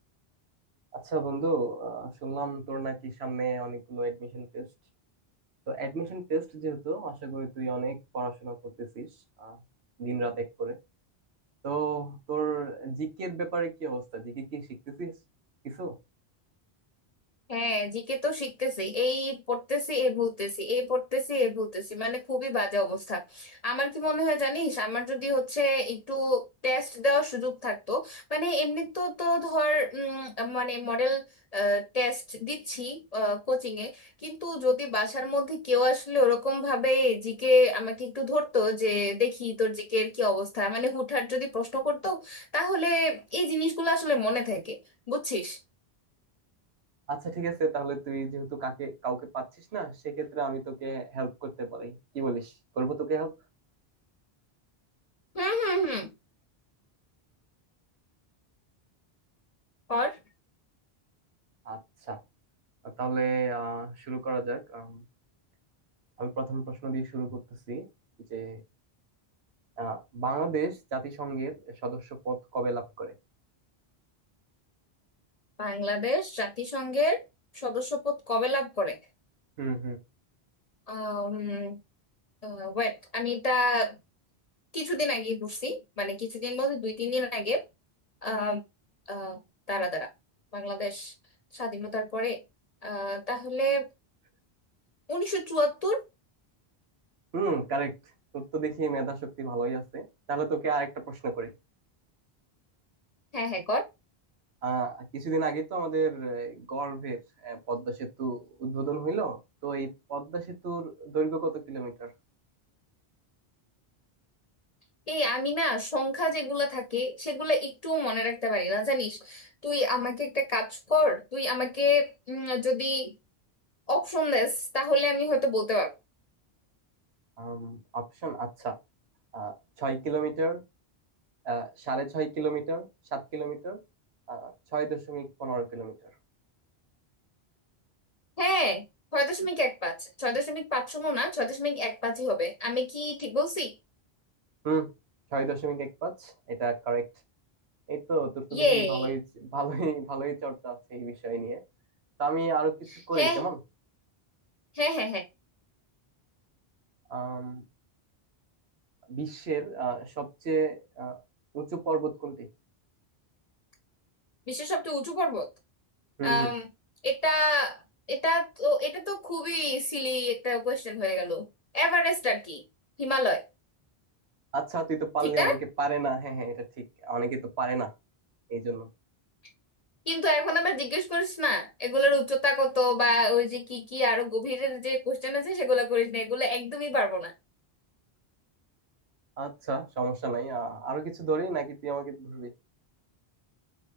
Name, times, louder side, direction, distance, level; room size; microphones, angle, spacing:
voice 1, 0.9-4.7 5.7-9.1 9.4-9.6 10.0-10.8 11.6-15.1 15.6-16.0 47.1-53.3 61.7-61.8 62.1-62.2 63.0-65.0 66.2-67.4 67.7-67.9 68.3-68.6 69.8-73.1 79.6-80.0 97.3-98.0 98.3-101.5 104.6-112.1 127.4-128.8 129.3-130.6 131.4-133.8 134.3-135.9 144.6-144.9 145.3-147.0 147.9-151.6 152.2-152.7 153.1-153.6 157.1-157.6 159.1-161.2 161.5-162.5 166.2-166.5 174.5-177.9 178.5-178.9 189.4-192.5, right 4 dB, 85° right, 1.2 m, -32 dB
voice 2, 17.5-31.2 31.5-44.8 45.1-45.6 55.3-56.1 59.9-60.2 75.6-77.2 77.5-79.0 80.9-81.8 82.4-83.9 84.7-87.6 88.2-88.6 89.1-89.4 89.7-90.1 90.5-91.1 91.5-92.4 92.8-93.9 95.1-96.0 103.3-103.8 115.1-123.1 123.9-125.9 138.4-138.8 139.1-143.7 148.5-149.1 153.1-153.4 154.7-155.3 164.5-165.5 166.2-166.6 167.0-167.8 168.1-171.5 171.7-172.6 173.0-173.4 175.2-175.6 180.1-187.3, left 1 dB, 45° left, 0.6 m, -28 dB
4.1 x 2.9 x 3.2 m
omnidirectional pair, 1.1 m